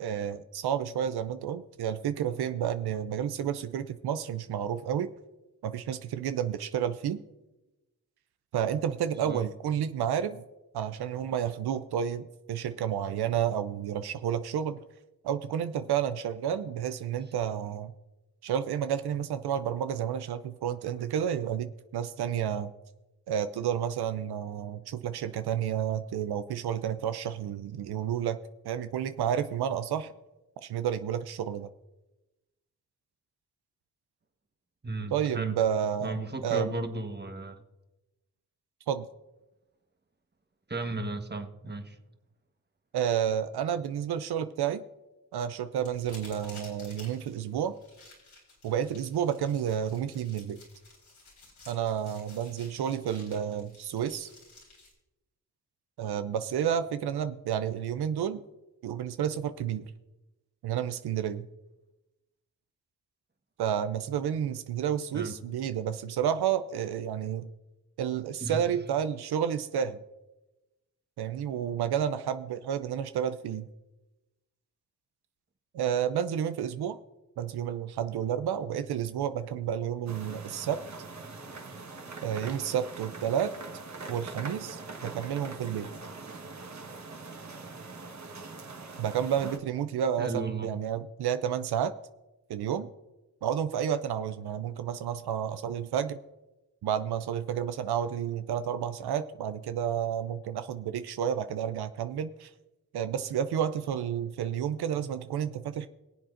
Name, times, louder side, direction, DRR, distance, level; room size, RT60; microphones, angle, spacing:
voice 1, 0.0-5.1 5.6-7.2 8.5-10.4 10.7-14.8 15.2-17.9 18.4-22.7 23.3-28.4 28.6-30.1 30.6-31.7 35.1-36.2 36.4-36.7 38.9-39.1 42.9-44.8 45.3-47.7 48.6-50.6 51.7-54.3 56.0-58.4 58.8-59.9 60.6-61.5 63.6-67.5 68.0-70.0 71.2-73.7 75.7-77.0 77.4-80.8 82.2-83.5 84.1-85.9 89.0-91.9 92.5-92.9 93.4-96.2 96.8-102.5 102.9-105.9, right 9 dB, 85° right, 10 dB, 0.5 m, -30 dB
voice 2, 34.8-35.5 36.0-37.6 40.7-42.0 65.1-65.3 68.4-68.7 90.2-90.7, right 2 dB, 25° right, 6 dB, 1.3 m, -35 dB
sound 1, 45.8-54.9, left 3 dB, 90° left, 3.7 m, -54 dB
sound 2, 80.1-89.6, right 3 dB, 45° right, 1.3 m, -43 dB
22.5 x 7.6 x 2.5 m, 1.0 s
cardioid pair, 50°, 38 cm